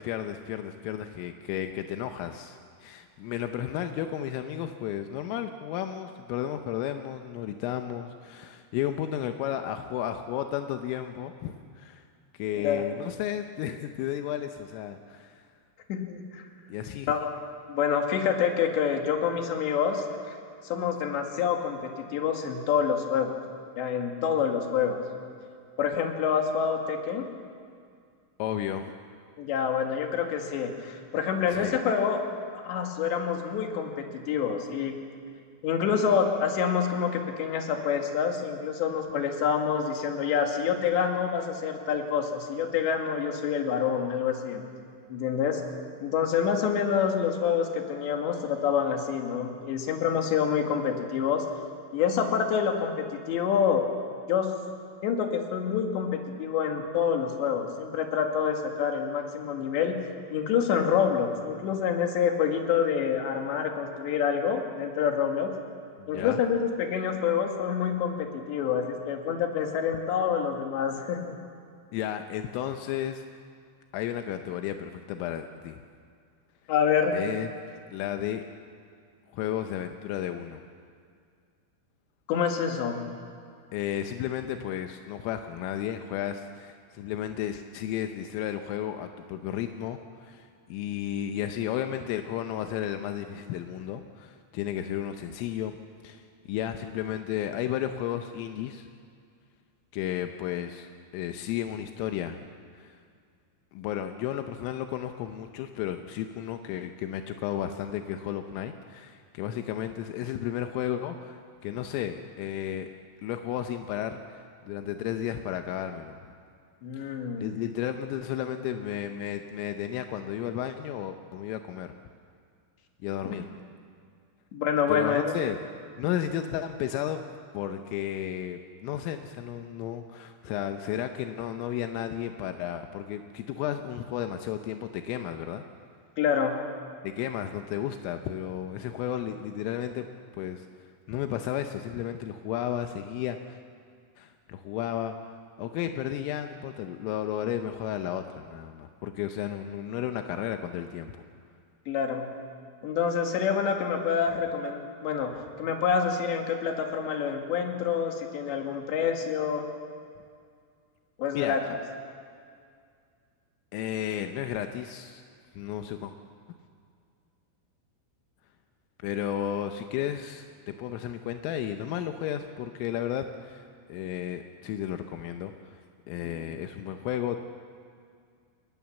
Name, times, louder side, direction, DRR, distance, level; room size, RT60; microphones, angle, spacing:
voice 1, 0.0-12.1 12.3-15.4 16.7-17.1 28.4-29.0 31.5-31.8 66.0-66.4 71.9-73.2 73.9-75.8 77.1-78.4 79.3-80.6 83.7-95.8 96.0-96.2 96.5-98.9 99.9-100.9 101.1-102.4 102.7-103.0 103.7-112.9 113.2-116.2 117.0-121.9 123.0-123.5 124.9-125.6 126.0-127.2 127.6-135.6 137.0-140.1 140.4-140.7 141.1-143.6 144.2-151.1 161.4-161.8 163.7-165.2 165.6-166.1 169.0-173.7 173.9-175.8 176.1-177.4, left 11 dB, 85° left, 6 dB, 3.4 m, -33 dB
voice 2, 15.9-16.4 17.1-17.3 17.7-20.4 20.6-23.4 23.8-25.0 25.8-27.2 29.4-32.2 32.5-34.9 35.6-44.6 45.1-45.6 46.0-51.4 51.9-52.9 53.3-53.9 54.3-54.5 55.0-56.1 56.4-60.0 60.3-65.5 66.1-71.4 76.7-77.2 82.3-83.0 116.8-117.5 123.3-123.4 124.5-125.3 136.2-136.6 151.9-152.3 152.8-155.3 155.6-159.7 161.2-161.6 176.2-176.5, left 7 dB, 65° left, 3 dB, 4.0 m, -27 dB
27.5 x 19.0 x 7.2 m, 2.2 s
omnidirectional pair, 5.7 m